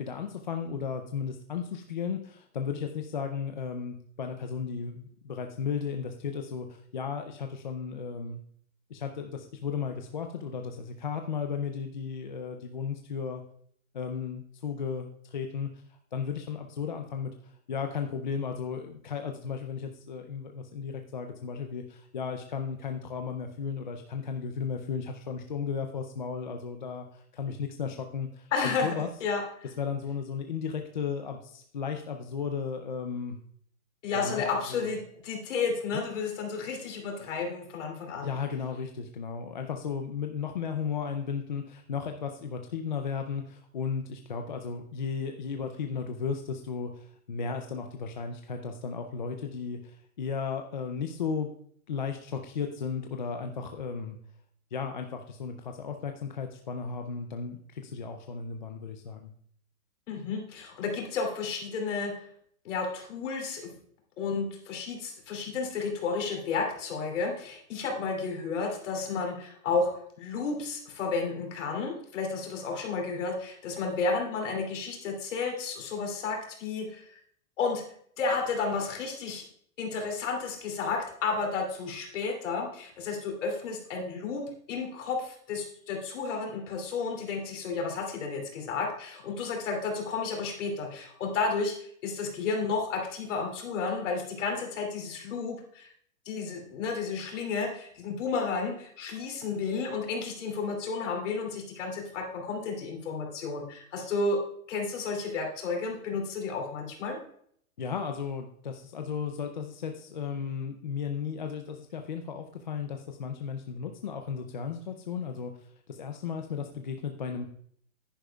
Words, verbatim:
wieder anzufangen oder zumindest anzuspielen, dann würde ich jetzt nicht sagen, ähm, bei einer Person, die bereits milde investiert ist, so, ja, ich hatte schon, ähm, ich hatte das, ich wurde mal gesquattet oder das S E K hat mal bei mir die, die, äh, die Wohnungstür ähm, zugetreten, dann würde ich schon absurder anfangen mit, ja, kein Problem, also, kein, also zum Beispiel, wenn ich jetzt äh, irgendwas indirekt sage, zum Beispiel wie, ja, ich kann kein Trauma mehr fühlen oder ich kann keine Gefühle mehr fühlen, ich habe schon ein Sturmgewehr vors Maul, also da kann mich nichts mehr schocken. Also sowas, ja. Das wäre dann so eine, so eine indirekte, abs, leicht absurde... Ähm, ja, so eine Absurdität, ne? Du würdest dann so richtig übertreiben von Anfang an. Ja, genau, richtig, genau. Einfach so mit noch mehr Humor einbinden, noch etwas übertriebener werden und ich glaube, also je, je übertriebener du wirst, desto mehr ist dann auch die Wahrscheinlichkeit, dass dann auch Leute, die eher äh, nicht so leicht schockiert sind oder einfach, ähm, ja, einfach nicht so eine krasse Aufmerksamkeitsspanne haben, dann kriegst du die auch schon in den Bann, würde ich sagen. Mhm. Und da gibt es ja auch verschiedene ja, Tools und verschiedens- verschiedenste rhetorische Werkzeuge. Ich habe mal gehört, dass man auch Loops verwenden kann. Vielleicht hast du das auch schon mal gehört, dass man, während man eine Geschichte erzählt, so- sowas sagt wie, und der hatte dann was richtig Interessantes gesagt, aber dazu später. Das heißt, du öffnest ein Loop im Kopf des, der zuhörenden Person, die denkt sich so, ja, was hat sie denn jetzt gesagt? Und du sagst, dazu komme ich aber später. Und dadurch ist das Gehirn noch aktiver am Zuhören, weil es die ganze Zeit dieses Loop, diese, ne, diese Schlinge, diesen Boomerang schließen will und endlich die Information haben will und sich die ganze Zeit fragt, wann kommt denn die Information? Hast du, kennst du solche Werkzeuge und benutzt du die auch manchmal? Ja, also das ist also so- das ist jetzt ähm, mir nie, also das ist mir auf jeden Fall aufgefallen, dass das manche Menschen benutzen, auch in sozialen Situationen. Also das erste Mal ist mir das begegnet bei einem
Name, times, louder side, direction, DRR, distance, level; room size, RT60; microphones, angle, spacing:
voice 1, 0.0-8.4 8.9-13.4 13.9-15.7 16.1-29.1 29.8-33.4 34.1-34.4 34.7-34.9 35.9-36.0 38.2-51.5 51.9-54.2 54.7-59.3 107.8-117.4, left 6 dB, 35° left, 4 dB, 0.4 m, -35 dB
voice 2, 28.5-29.4 34.0-38.3 60.1-62.1 62.6-63.7 64.2-69.9 70.2-77.2 77.6-77.8 78.2-79.4 79.8-95.9 96.3-104.4 104.7-107.2, left 4 dB, 55° left, 1 dB, 2.8 m, -32 dB
10.0 x 10.0 x 2.3 m, 0.63 s
supercardioid pair, 175°, 43 cm